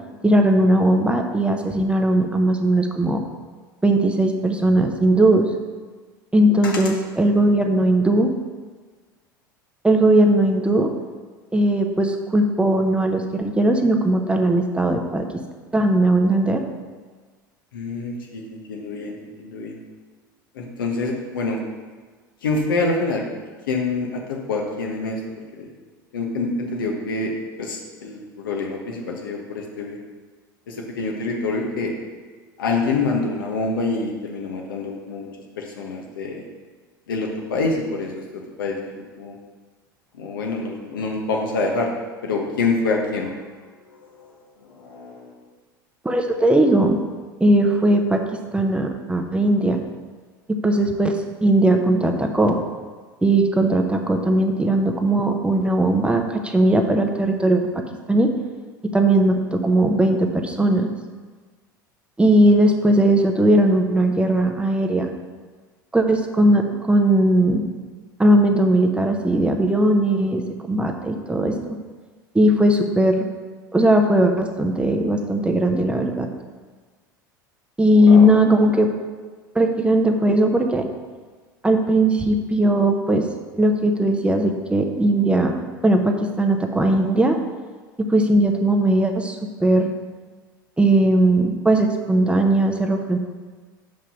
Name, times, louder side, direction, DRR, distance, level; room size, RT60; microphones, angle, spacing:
voice 1, 0.2-3.2 3.8-5.5 6.3-8.3 9.8-10.9 11.5-15.2 15.7-16.6 46.0-47.0 47.4-48.2 48.5-49.8 50.5-52.6 53.2-57.6 58.1-58.3 58.9-60.9 62.2-65.1 65.9-67.6 68.2-71.8 72.3-73.3 73.7-76.3 77.8-78.9 79.5-80.9 81.6-83.2 83.6-85.5 85.8-87.4 88.0-89.9 90.8-93.2, right 1 dB, 10° right, 4 dB, 0.8 m, -18 dB
voice 2, 17.7-19.8 20.5-21.6 22.4-23.2 23.7-25.2 25.6-25.7 26.1-30.0 30.7-31.9 32.6-35.3 35.6-36.4 37.1-38.8 39.2-39.4 40.1-41.9 42.2-43.3 43.8-45.4 77.9-78.3, left 3 dB, 80° left, 1 dB, 1.2 m, -26 dB
5.6 x 5.2 x 5.7 m, 1.4 s
hypercardioid pair, 80°, 11 cm